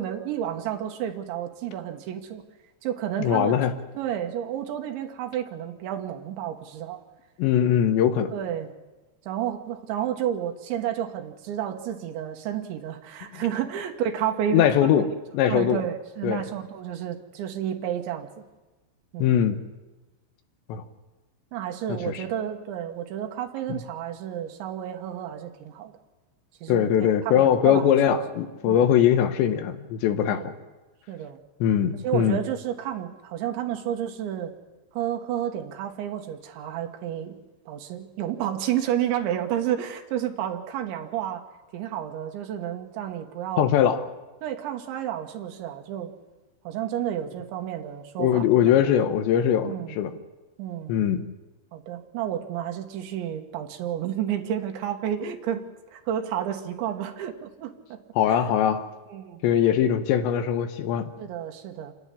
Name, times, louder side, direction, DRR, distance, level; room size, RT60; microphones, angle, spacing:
voice 1, 0.0-2.4 2.8-3.6 4.0-7.0 8.3-8.7 9.2-14.9 15.5-18.3 19.1-19.4 21.5-25.9 26.6-28.2 28.6-28.9 30.4-30.5 31.1-31.4 32.0-34.5 34.9-37.4 37.7-41.4 41.7-43.7 44.4-46.1 46.7-48.4 49.6-50.0 50.6-50.9 51.7-55.6 55.9-58.0 59.1-59.4 61.2-61.9, right 10 dB, 80° right, 3 dB, 3.7 m, -31 dB
voice 2, 3.2-3.7 7.4-8.3 13.3-13.4 14.5-15.1 15.3-15.8 16.2-16.4 19.2-19.6 20.7-20.8 21.9-22.2 23.7-23.8 26.7-30.5 31.6-32.4 43.6-44.0 48.2-50.2 50.9-51.3 58.2-58.9 59.4-61.1, left 9 dB, 75° left, 8 dB, 3.1 m, -21 dB
28.0 x 11.0 x 9.9 m, 1.2 s
omnidirectional pair, 5.3 m